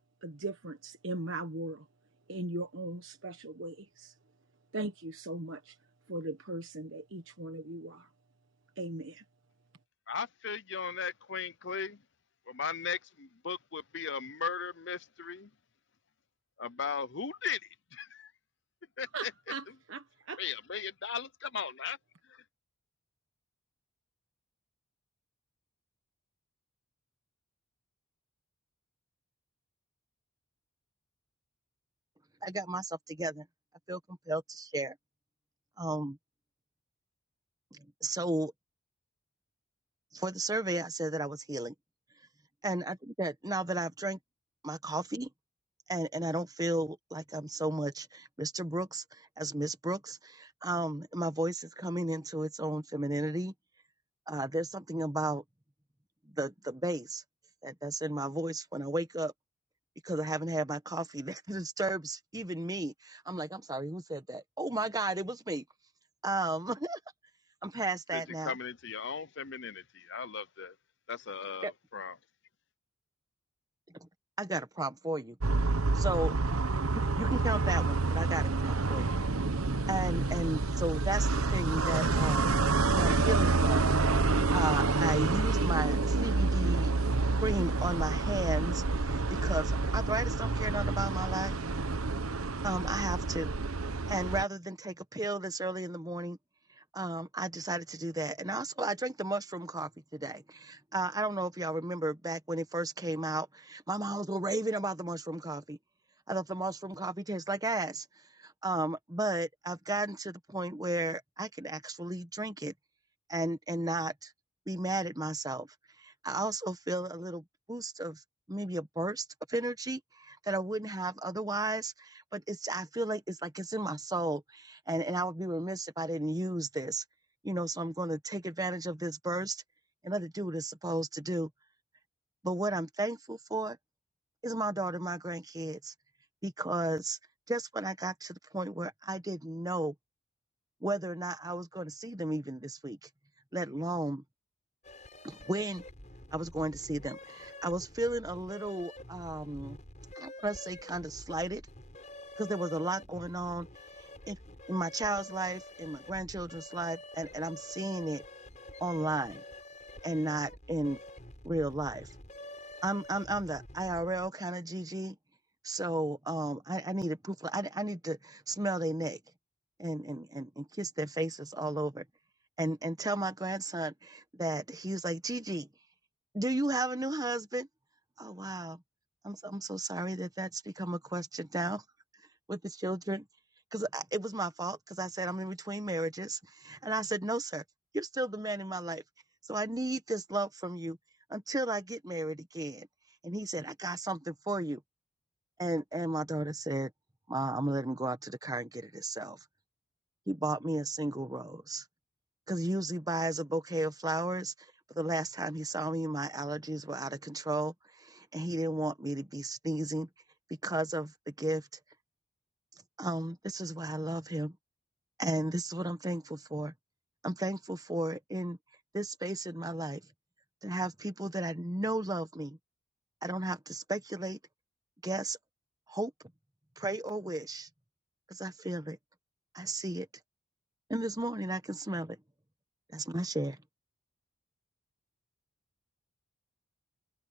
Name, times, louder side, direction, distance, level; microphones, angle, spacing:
voice 1, 0.2-1.9 2.3-4.1 4.7-5.8 6.1-8.1 8.8-9.2 19.1-20.4, right 2 dB, 65° right, 1.3 m, -39 dB
voice 2, 10.1-12.0 12.5-15.5 16.6-17.6 17.9-18.3 19.0-19.3 20.4-22.0 68.1-70.7 71.1-72.2, left 6 dB, 55° left, 0.7 m, -37 dB
voice 3, 32.4-33.4 33.9-34.9 35.8-36.2 37.7-38.5 40.1-41.7 42.6-44.2 44.6-45.3 45.9-53.5 54.3-55.4 56.4-57.2 57.6-59.3 60.0-65.6 66.2-67.0 67.6-68.5 71.6-71.7 74.0-74.1 74.4-75.4 75.9-76.4 76.9-79.1 79.9-82.6 82.9-83.9 84.5-86.9 87.4-91.6 92.6-93.5 94.1-96.4 96.8-105.8 106.3-108.1 108.3-112.7 113.3-114.3 114.7-115.7 116.0-118.2 118.5-127.0 127.4-129.6 130.0-131.5 132.4-133.8 134.4-135.9 136.4-137.2 137.5-139.9 140.8-143.1 143.5-144.2 145.2-145.8 146.3-149.8 150.2-151.6 152.4-153.7 154.0-154.4 154.7-158.2 158.8-159.4 160.0-161.0 161.4-162.1 162.8-165.2 165.6-169.2 169.8-172.0 172.6-175.7 176.3-177.7 178.2-178.8 179.2-181.8 182.5-183.2 183.7-187.6 187.9-189.0 189.4-191.0 191.3-192.9 193.2-194.8 195.6-196.9 197.3-199.4 200.3-201.8 202.5-210.1 210.6-211.7 213.0-214.5 215.2-216.7 217.2-218.6 218.9-220.0 220.6-222.6 223.2-224.4 225.0-225.4 225.9-226.1 226.8-227.7 228.3-229.0 229.5-230.1 230.9-232.2 232.9-233.6, right 1 dB, 15° right, 1.2 m, -34 dB
sound 1, 75.4-94.4, right 3 dB, 90° right, 1.1 m, -28 dB
sound 2, 144.8-164.3, left 1 dB, 35° left, 7.4 m, -48 dB
head